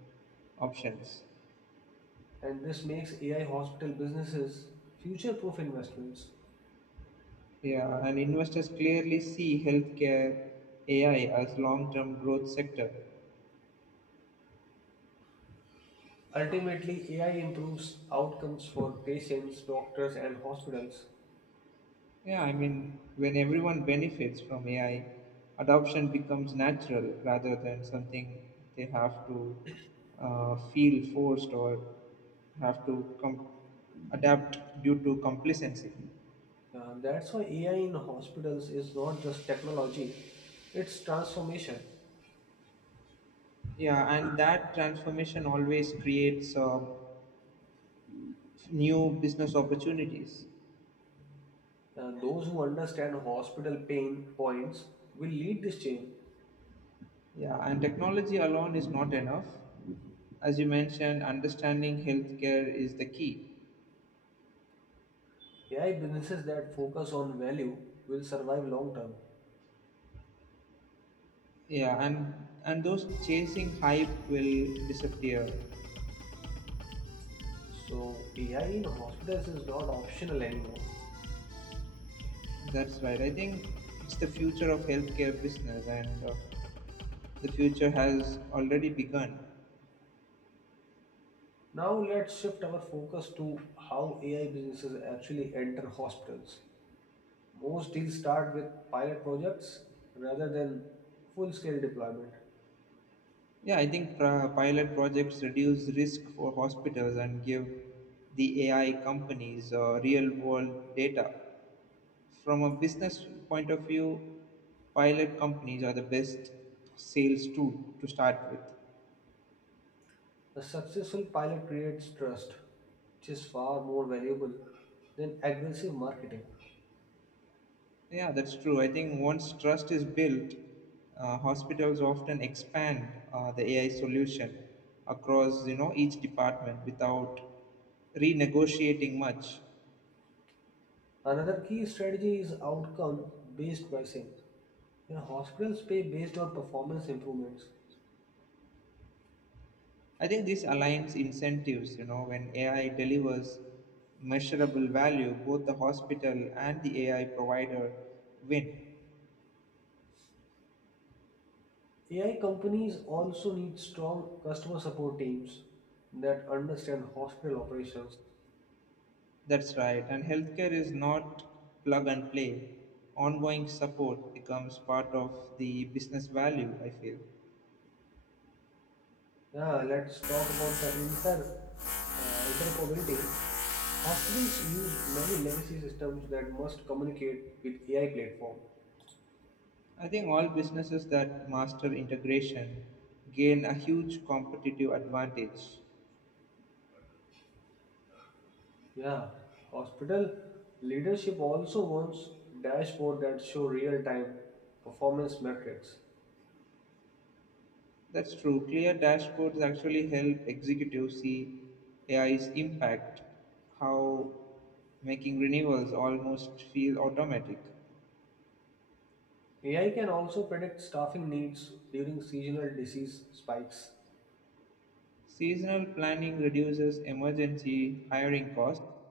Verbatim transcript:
options. And this makes A I hospital businesses future proof investments. Yeah, and investors clearly see healthcare A I as long-term growth sector. Ultimately, A I improves outcomes for patients, doctors, and hospitals. Yeah, I mean, when everyone benefits from A I, adoption becomes natural rather than something they have to uh, feel forced or have to com- adapt due to complacency. Uh, that's why A I in hospitals is not just technology, it's transformation. Yeah, and that transformation always creates uh, new business opportunities. Uh, those who understand hospital pain points will lead this change. Yeah, and technology alone is not enough. As you mentioned, understanding healthcare is the key. A I businesses that focus on value will survive long term. Yeah, and and those chasing hype will disappear. So A I in hospitals is not optional anymore. That's right. I think it's the future of healthcare business, and uh, the future has already begun. Now let's shift our focus to how A I businesses actually enter hospitals. Most deals start with pilot projects rather than full scale deployment. Yeah, I think pra- pilot projects reduce risk for hospitals and give the A I companies uh, real world data. From a business point of view, pilot companies are the best sales tool to start with. A successful pilot creates trust, which is far more valuable than aggressive marketing. Yeah, that's true. I think once trust is built, uh, hospitals often expand uh, the A I solution across you know each department without renegotiating much. Another key strategy is outcome based pricing. You know, hospitals pay based on performance improvements. I think this aligns incentives. You know, when A I delivers measurable value, both the hospital and the A I provider win. A I companies also need strong customer support teams that understand hospital operations. That's right. And healthcare is not plug and play. Ongoing support becomes part of the business value, I feel. Yeah, let's talk about the inter uh, interoperability. Hospitals use many legacy systems that must communicate with A I platform. I think all businesses that master integration gain a huge competitive advantage. Yeah, hospital leadership also wants dashboard that show real-time performance metrics. That's true. Clear dashboards actually help executives see A I's impact, how making renewals almost feel automatic. A I can also predict staffing needs during seasonal disease spikes. Seasonal planning reduces emergency hiring costs.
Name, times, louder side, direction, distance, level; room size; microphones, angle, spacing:
voice 1, 0.6-1.2 7.6-10.4 10.9-12.9 22.3-22.9 23.2-25.0 25.6-28.4 28.8-29.5 30.2-31.8 32.6-33.4 33.9-34.5 34.8-36.1 43.6-46.9 48.1-48.3 48.7-50.4 57.4-59.5 59.8-60.0 60.4-63.4 71.7-75.6 82.6-83.7 84.0-86.4 87.4-89.4 103.6-107.7 108.3-111.4 112.5-114.2 115.0-116.4 117.0-117.8 118.0-118.6 128.1-130.5 131.2-134.6 135.1-137.3 138.1-139.6 150.2-153.5 154.2-157.9 158.4-158.7 169.5-171.3 171.9-172.6 173.2-174.2 174.5-175.3 175.6-177.2 190.0-192.8 193.4-195.7 208.1-211.5 212.1-213.0 213.8-214.3 215.0-216.5 216.7-217.6 225.4-228.8, right 3 dB, 35° right, 0.9 m, -31 dB
voice 2, 2.4-4.7 5.0-6.3 16.3-21.0 29.7-29.8 36.7-41.9 44.2-44.4 51.2-51.4 52.0-54.9 55.1-56.1 65.7-69.2 77.3-77.4 77.7-80.8 82.2-82.6 91.7-96.6 97.6-99.8 100.1-100.8 101.4-102.3 120.6-122.6 123.2-124.8 125.2-126.7 141.2-144.3 145.1-147.7 162.1-165.6 166.1-168.2 179.5-181.6 182.2-183.4 184.0-188.6 198.1-198.3 199.0-200.4 200.8-204.4 204.8-206.0 219.6-223.9, equal, 5° right, 0.8 m, -36 dB
sound 1, 73.1-88.4, right 2 dB, 35° left, 2.2 m, -42 dB
Tools, 180.2-186.7, left 5 dB, 65° left, 1.2 m, -36 dB
27.0 x 24.5 x 8.6 m
head